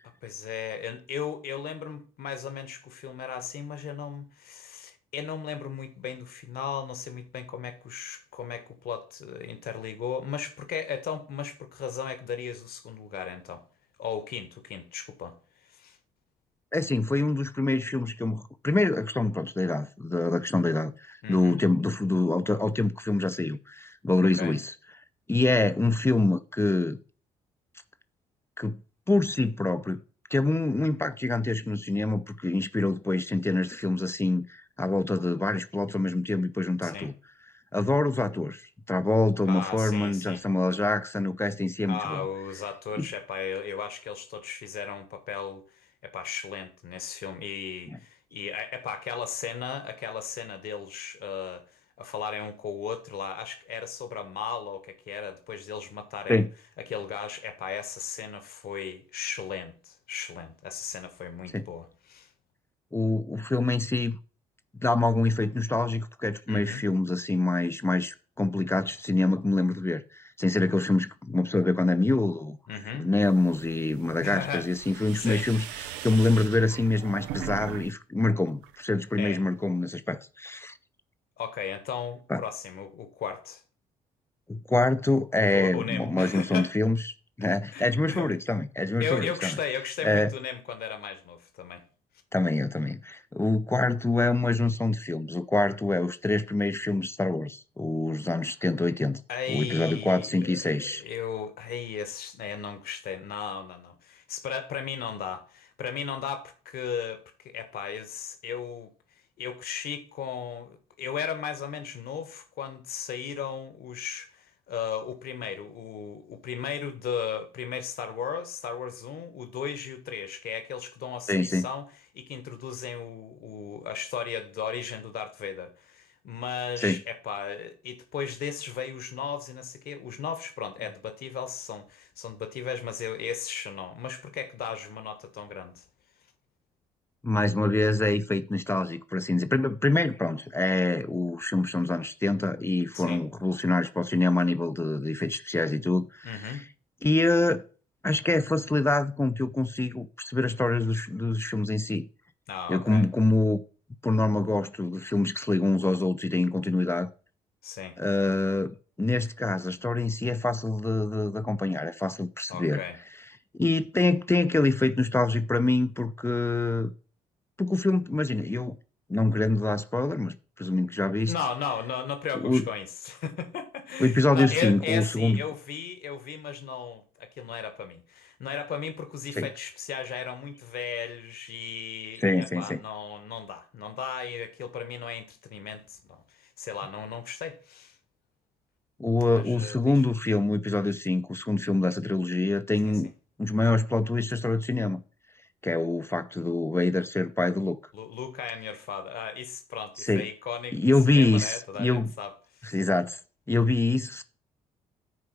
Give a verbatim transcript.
Ah, pois é, eu, eu, eu lembro-me mais ou menos que o filme era assim, mas eu não, eu não me lembro muito bem do final, não sei muito bem como é que, os, como é que o plot eh, interligou, mas porque, então, mas por que razão é que darias o segundo lugar então? Ou o quinto, o quinto, desculpa. É assim, foi um dos primeiros filmes que eu me re primeiro a questão, pronto, da idade, da da questão da idade, do Uhum, tempo do f do ao te ao tempo que o filme já saiu, ok. valorizo isso. E é um filme que que por si próprio teve um um impacto gigantesco no cinema, porque inspirou depois centenas de filmes assim, à volta de vários plots ao mesmo tempo e depois juntar tudo. Sim. Adoro os atores, Travolta, Uma Ah, sim, Thurman, já sim. Samuel L. Jackson, o casting em si é muito Ah, bom. os atores, E epá, eu, eu acho que eles todos fizeram um papel, epá, excelente nesse filme. E, e epá, aquela cena, aquela cena deles ah, a falarem um com o outro lá, acho que era sobre a mala ou o que é que era, depois deles matarem sim, aquele gajo, epá, essa cena foi excelente, excelente. Essa cena foi muito sim. boa. O o filme em si dá-me algum efeito nostálgico, porque é dos primeiros Uhum, filmes, assim, mais mais complicados de cinema que me lembro de ver. Sem ser aqueles filmes que uma pessoa vê quando é miúdo, os uhum. Nemos e Madagascaras e assim, foi um dos primeiros Sim, filmes que eu me lembro de ver, assim, mesmo mais pesado e f marcou-me. Por ser dos primeiros, é. marcou-me nesse aspecto. Ok, então, Pá, próximo, o, o quarto. o quarto é, O, o bom, Nemo. uma junção de filmes, né, é dos meus favoritos também, é dos meus Eu, eu favoritos também. gostei, eu gostei muito do Eh Nemo quando era mais novo também. Também eu, também. O quarto é uma junção de filmes. O quarto é os três primeiros filmes de Star Wars, os dos anos setenta, oitenta. O episódio quatro, Ai, cinco e seis. eu, ai, esses, eu não gostei. Não, não, não. Isso para, para mim não dá. Para mim não dá porque, porque epá, esse- eu, eu cresci com. Eu era mais ou menos novo quando saíram os. ah, o primeiro, o, o primeiro de primeiro Star Wars, Star Wars um, o dois e o três, que é aqueles que dão a Sim, sim. seguição e que introduzem o, o- a história de origem do Darth Vader. Mas, Sim. epá, e depois desses veio os novos e não sei o quê. Os novos, pronto, é debatível, são, são debatíveis, mas eu, esses não. Mas porquê é que dás uma nota tão grande? Mais uma vez é efeito nostálgico, por assim dizer. Prime primeiro, pronto, é os filmes são dos anos setenta e Sim. foram revolucionários para o cinema a nível de de efeitos especiais e tudo. Uhum. E, eh, acho que é a facilidade com que eu consigo perceber as histórias dos dos filmes em si. Ah, Eu ok. como como por norma gosto de filmes que se ligam uns aos outros e têm continuidade, Sim. hã, neste caso a história em si é fácil de de de acompanhar, é fácil de Ok. perceber. E tem tem aquele efeito nostálgico para mim porque porque o filme imagina, eu não querendo dar spoiler, mas presumindo que já viste, Não, não, não, não te preocupes o com isso. o episódio Não, é, cinco é o assim, segundo eu vi, eu vi, mas não, aquilo não era para mim. Não era para mim porque os sim, efeitos especiais já eram muito velhos e, e sim, sim, epá, sim. não, não dá. Não dá e aquilo para mim não é entretenimento. Não, sei lá, não, não gostei. O, eh, Mas o eh, diz. segundo filme, o episódio cinco, o segundo filme dessa trilogia, tem Sim, um sim. um dos maiores plot twists da história do cinema, que é o facto do Vader ser o pai do Luke. Lu- Luke, I am your father. Ah, isso, pronto, isso é Sim. icónico E do eu vi cinema, né? isso, Toda a e gente eu sabe. exato. E eu vi isso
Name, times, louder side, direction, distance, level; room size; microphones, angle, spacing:
voice 1, 0.2-13.6 14.0-15.4 15.6-16.0 21.2-21.6 24.4-24.6 36.8-37.1 39.5-40.4 41.9-45.6 46.0-51.6 52.0-56.4 56.9-62.3 66.5-66.8 72.7-73.1 74.2-74.7 75.1-75.5 79.2-79.4 81.4-83.6 85.5-86.7 87.7-88.3 89.0-91.8 99.3-108.9 109.4-121.9 122.1-135.8 142.9-143.2 146.2-146.6 152.5-153.1 157.6-158.0 162.5-163.0 171.3-187.9 189.3-190.0 192.8-193.0 197.9-202.7, left 8 dB, 55° left, 1.6 m, -36 dB
voice 2, 16.7-24.7 25.3-27.0 28.6-28.8 29.1-30.0 30.3-37.1 37.7-42.2 43.0-43.1 47.9-48.0 56.3-56.5 61.5-61.6 62.9-64.2 64.8-72.6 73.0-80.7 82.3-82.4 84.5-87.0 87.4-89.6 90.0-90.3 92.3-99.2 99.5-101.0 121.3-121.6 126.8-127.0 137.2-146.6 147.0-147.6 148.0-152.1 152.7-153.6 154.0-157.1 158.0-162.8 163.6-166.9 167.6-168.8 169.1-171.3 172.3-172.6 174.0-175.4 179.4-179.5 182.2-182.8 189.0-193.1 193.4-195.0 195.6-197.8 200.0-200.3 200.7-202.1 202.6-203.2 203.5-204.2, left 2 dB, 15° left, 0.8 m, -26 dB
sound 1, 73.2-77.9 78.2-78.8, right 12 dB, 65° right, 0.7 m, -40 dB
9.7 x 4.8 x 6.0 m
figure-of-eight pair, 45°, 19 cm